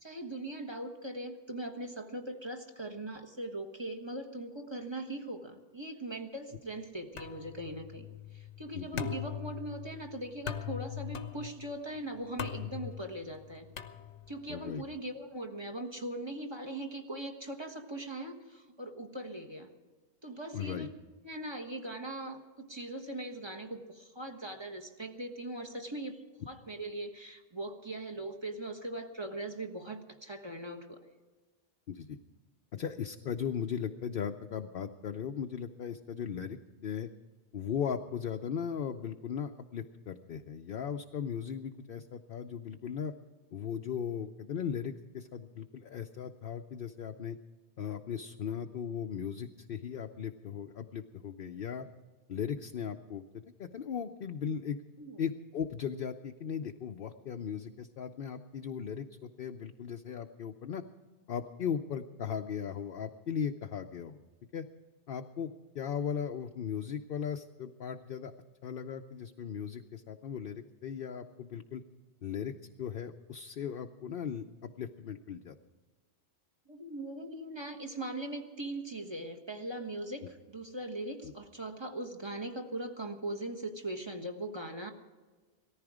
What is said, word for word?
चाहे दुनिया डाउट करे, तुम्हें अपने सपनों पे ट्रस्ट करना से रोके, मगर तुमको करना ही होगा। ये एक मेंटल स्ट्रेंथ देती है मुझे कहीं न कहीं। क्योंकि जब हम गिव अप मोड में होते हैं ना, तो देखिएगा थोड़ा-सा भी पुश जो होता है ना, वो हमें एकदम ऊपर ले जाता है। क्योंकि अब हम पूरे गिव अप मोड में, अब हम छोड़ने ही वाले हैं कि कोई एक छोटा-सा पुश आया और ऊपर ले गया। तो बस ये जो राइट। है ना, ये गाना कुछ चीज़ों से मैं इस गाने को बहुत ज़्यादा रिस्पेक्ट देती हूँ और सच में ये बहुत मेरे लिए वर्क किया है लो फेज़ में, उसके बाद प्रोग्रेस भी बहुत अच्छा टर्न आउट हुआ है। जी, जी। अच्छा, इसका जो मुझे लगता है जहाँ तक आप बात कर रहे हो, मुझे लगता है इसका जो लिरिक्स है, वो आपको ज़्यादा ना बिल्कुल ना अपलिफ्ट करते हैं, या उसका म्यूज़िक भी कुछ ऐसा था जो बिल्कुल ना वो जो कहते हैं ना लिरिक्स के साथ बिल्कुल ऐसा था कि जैसे आपने अ, आपने सुना तो वो म्यूज़िक से ही आप लिफ्ट हो अपलिफ्ट हो गए, या लिरिक्स ने आपको कहते हैं कहते हैं ना वो कि बिल एक हुँ, एक होप जग जाती है कि नहीं देखो वाह! क्या म्यूज़िक है, साथ में आपकी जो लिरिक्स होते हैं बिल्कुल जैसे आपके ऊपर ना आपके ऊपर कहा गया हो, आपके लिए कहा गया हो, ठीक है? आपको क्या वाला वो म्यूज़िक वाला स पार्ट ज़्यादा अच्छा लगा कि जिसमें म्यूज़िक के साथ ना वो लिरिक्स थे, या आपको बिल्कुल लिरिक्स जो है उससे आपको ना ल अपलिफ्टमेंट मिल जाता? देखिए मेरे लिए ना इस मामले में तीन चीज़ें हैं। पहला म्यूज़िक, हुँ, दूसरा लिरिक्स हुँ, और चौथा उस गाने का पूरा कंपोज़िंग सिचुएशन जब वो गाना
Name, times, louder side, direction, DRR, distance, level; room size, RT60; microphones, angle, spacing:
voice 1, 0.0-13.7 14.3-19.7 20.2-20.9 21.2-31.0 55.0-55.2 76.7-84.9, right 1 dB, 25° right, 4 dB, 1.4 m, -40 dB
Metal Fire Escape, 7.2-14.5, left 10 dB, 85° left, 1.2 m, -41 dB
voice 2, 14.5-14.8 20.5-20.9 31.9-32.2 32.7-37.1 37.5-43.1 43.5-47.4 47.8-51.9 52.3-53.2 53.6-54.8 55.2-60.8 61.3-64.2 64.5-64.6 65.1-65.5 65.7-68.3 68.6-71.8 72.2-75.6 80.2-80.3 81.2-81.3, left 7 dB, 55° left, 5 dB, 0.8 m, -37 dB
18.5 x 14.5 x 4.9 m, 1.3 s
omnidirectional pair, 1.2 m